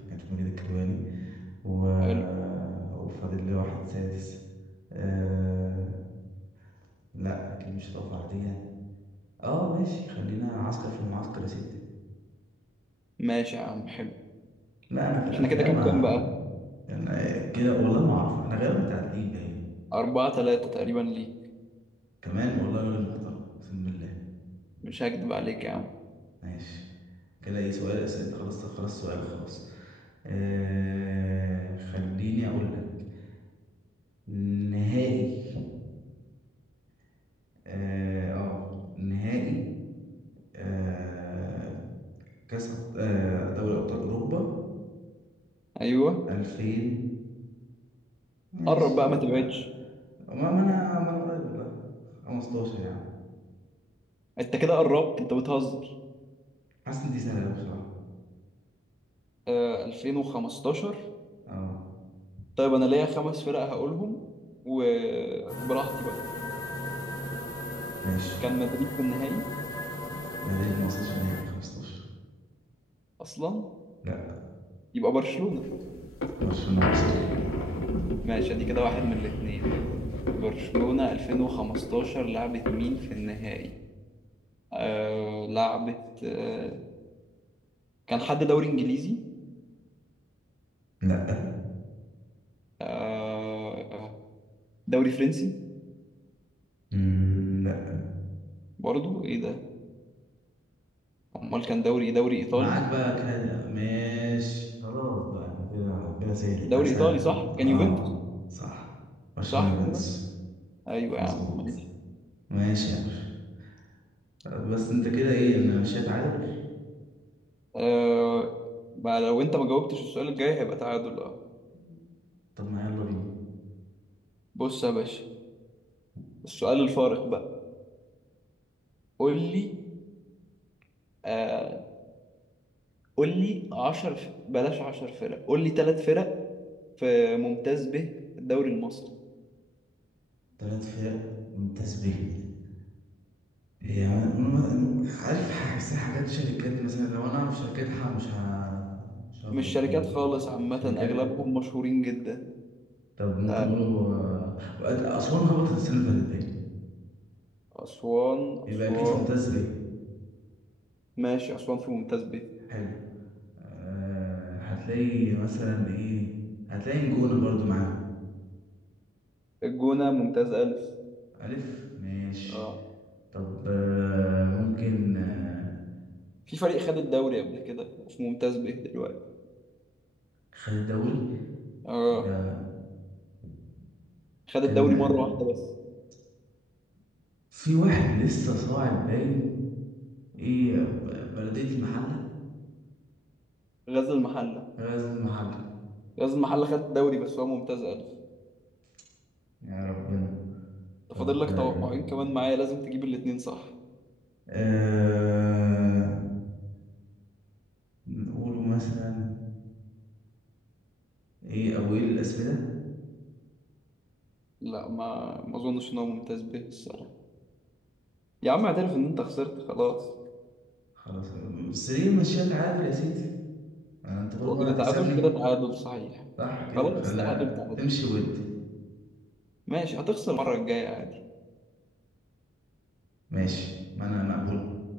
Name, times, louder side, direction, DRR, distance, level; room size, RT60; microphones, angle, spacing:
voice 1, 0.1-4.4 4.9-6.0 7.1-8.6 9.4-11.6 14.9-16.3 16.9-19.6 22.2-23.4 23.7-24.1 26.4-26.8 27.4-32.8 34.3-35.6 37.6-38.6 38.9-39.6 40.5-41.7 42.5-44.5 46.3-47.0 48.5-49.4 50.3-51.9 52.2-53.0 56.8-57.8 61.5-61.8 68.0-68.4 70.4-72.0 74.0-74.2 76.4-77.3 79.0-79.2 91.0-91.4 96.9-98.0 102.5-108.0 108.5-108.9 109.4-110.2 111.2-111.5 112.5-113.3 113.6-113.7 114.4-116.6 121.7-121.9 122.6-123.3 140.6-141.2 141.5-142.3 143.8-150.1 150.8-151.1 153.2-156.4 158.7-159.6 162.7-162.9 163.6-166.3 166.7-168.0 171.4-172.6 173.3-175.8 180.5-181.2 182.1-182.6 183.4-183.5 184.7-185.2 187.5-189.6 190.4-192.2 194.8-195.6 199.6-200.3 201.1-201.9 204.5-206.3 208.1-209.3 211.4-212.6 221.0-223.3 224.0-225.2 226.4-227.5 227.8-228.4 233.3-233.7 233.9-234.6, equal, 45° right, 1 dB, 5.1 m, -29 dB
voice 2, 2.0-2.3 13.2-14.1 15.4-16.2 19.9-21.3 24.8-25.9 45.8-46.2 48.7-49.7 54.4-55.9 59.5-61.0 62.6-64.2 64.6-66.2 68.4-69.5 73.2-73.7 74.9-75.7 78.2-79.7 80.4-83.7 84.7-86.8 88.1-89.2 92.8-94.2 94.9-95.5 98.8-99.6 101.3-102.8 106.7-107.9 109.5-110.0 110.9-111.7 117.7-118.6 118.9-121.3 124.5-125.2 126.4-127.4 129.2-129.7 131.2-131.8 133.2-136.3 137.0-138.1 138.4-139.0 149.5-152.5 153.5-153.7 157.8-158.6 158.9-159.3 161.2-162.4 169.6-170.8 172.5-172.8 176.5-177.9 178.2-179.1 181.8-182.3 184.5-185.6 193.9-194.6 196.2-198.0 201.1-203.7 214.6-217.1 218.4-220.0 224.4-226.2 226.8-227.8 229.7-231.1, equal, ahead, 5 dB, 1.4 m, -28 dB
sound 1, 65.5-71.4, left 1 dB, 20° left, 5.2 m, -36 dB
sound 2, 75.6-83.7, left 1 dB, 75° left, 3.9 m, -30 dB
30.0 x 19.5 x 5.2 m, 1.4 s
head